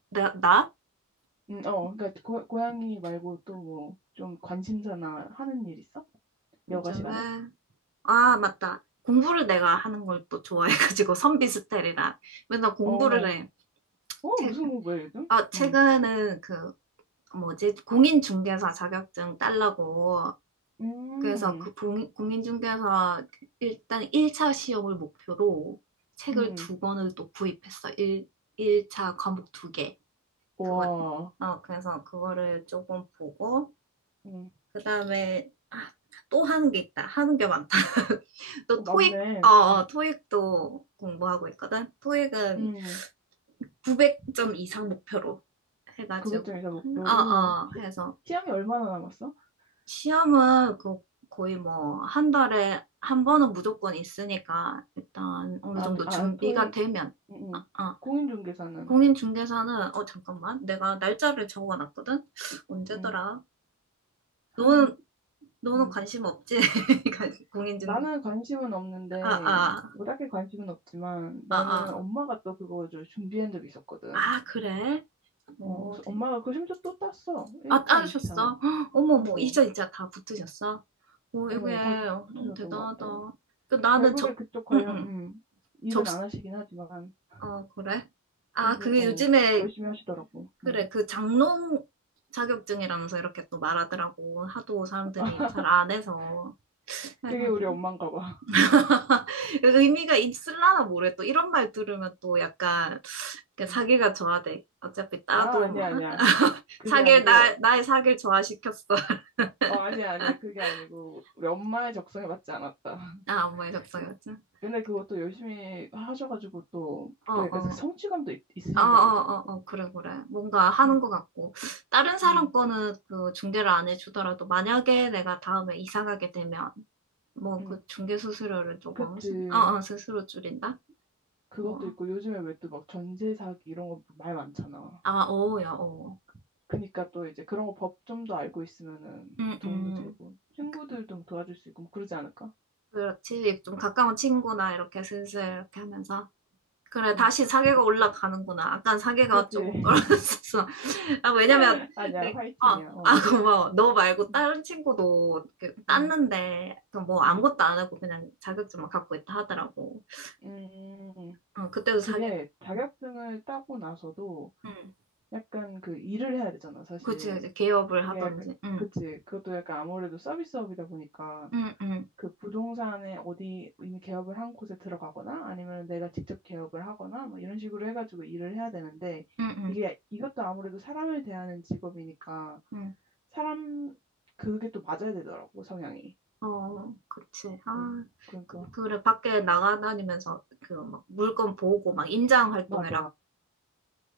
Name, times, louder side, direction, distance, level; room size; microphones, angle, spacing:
voice 1, 0.1-0.7 6.7-7.5 8.0-8.8 9.0-13.4 14.4-14.5 15.3-16.7 17.3-20.3 21.2-23.3 23.6-25.8 26.2-28.2 28.6-29.9 30.8-30.9 31.4-33.7 34.7-35.4 35.7-35.9 36.3-39.1 39.4-43.1 43.8-45.4 46.0-46.4 46.8-48.1 49.9-51.0 51.4-54.8 55.1-57.1 57.8-57.9 58.9-63.4 64.6-64.9 65.6-68.0 69.2-69.8 71.5-71.9 74.1-75.0 75.6-76.2 77.7-80.8 81.3-83.3 83.7-84.3 84.7-85.1 85.9-86.1 87.4-88.1 88.6-89.6 90.7-91.8 92.3-96.5 96.9-97.5 98.5-109.7 110.2-110.3 110.6-110.8 113.3-114.4 117.3-117.8 118.8-126.7 127.4-129.2 129.5-130.8 131.6-131.9 135.0-136.1 139.4-140.1 140.9-141.0 142.9-146.3 146.9-152.3 152.6-160.3 161.6-162.2 164.6-164.9 167.0-168.8 171.5-172.0 179.4-179.8 182.7-182.9 186.4-186.9 187.3-188.1 188.8-190.4 190.7-193.1, right 5 dB, 65° right, 0.7 m, -26 dB
voice 2, 1.5-6.0 6.7-7.3 12.9-13.3 14.2-15.3 15.5-15.7 20.8-21.7 26.3-26.7 30.6-31.3 34.2-34.5 38.8-39.8 42.5-43.0 46.2-47.5 48.2-49.3 55.7-56.7 57.3-57.6 58.0-58.9 62.9-63.1 64.5-64.9 65.7-66.0 67.8-74.3 75.6-78.5 79.1-79.5 81.5-82.0 82.3-83.2 83.9-84.3 84.7-85.4 85.8-87.5 88.6-89.3 89.6-90.9 95.2-95.6 96.2-96.3 97.3-98.7 103.6-103.8 105.4-106.2 106.8-107.5 109.7-113.2 113.5-113.8 114.6-117.1 117.3-119.1 120.8-120.9 122.2-122.5 127.6-127.8 128.9-129.7 131.5-135.0 136.7-139.4 139.6-142.5 147.1-147.3 149.3-150.2 151.5-153.2 154.3-154.4 155.9-156.1 157.2-157.4 160.4-161.4 162.0-164.5 165.3-167.4 168.0-168.5 168.8-171.5 172.2-179.2 179.7-182.6 183.3-183.9 184.4-186.1 187.7-188.0 188.3-188.7 192.7-193.1, right 1 dB, 25° right, 0.7 m, -35 dB
3.1 x 2.6 x 2.4 m
head